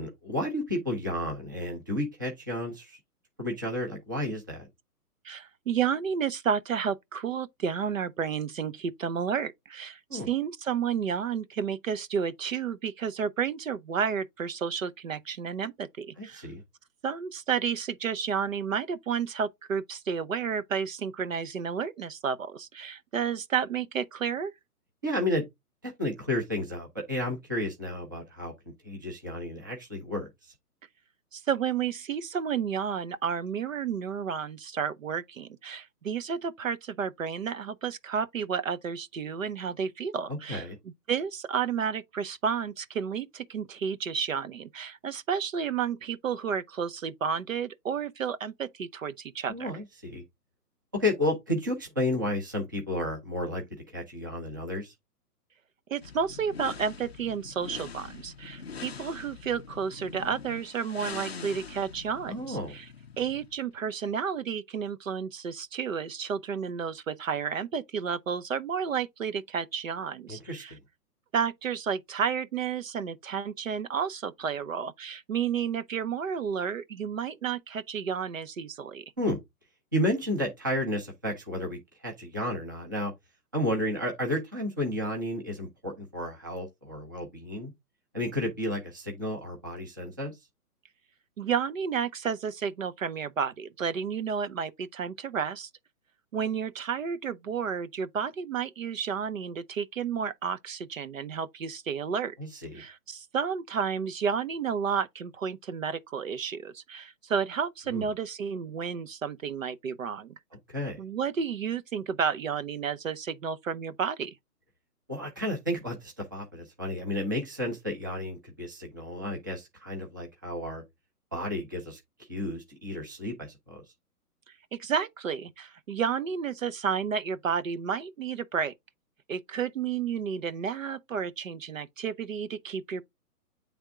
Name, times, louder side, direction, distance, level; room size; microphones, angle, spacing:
voice 1, 0.0-3.0 3.4-4.6 10.1-10.3 16.2-16.6 25.0-25.4 25.8-28.5 28.8-30.5 40.5-40.8 49.5-50.2 50.9-53.6 53.9-54.9 62.3-62.8 70.3-70.8 79.2-79.4 79.9-83.1 83.5-87.7 88.1-90.3 102.4-102.8 107.9-108.0 110.7-111.0 115.1-120.8 121.3-123.8, left 1 dB, 15° right, 0.7 m, -32 dB
voice 2, 5.2-16.5 17.0-24.5 31.3-40.7 41.1-49.7 55.9-62.9 63.2-70.7 71.3-79.0 91.4-95.7 96.3-102.3 102.7-110.3 111.0-114.3 124.7-128.7 129.3-133.0, right 7 dB, 55° right, 0.7 m, -31 dB
sound 1, 56.0-63.6, left 5 dB, 45° left, 0.4 m, -43 dB
8.6 x 3.4 x 3.6 m
hypercardioid pair, 175°, 47 cm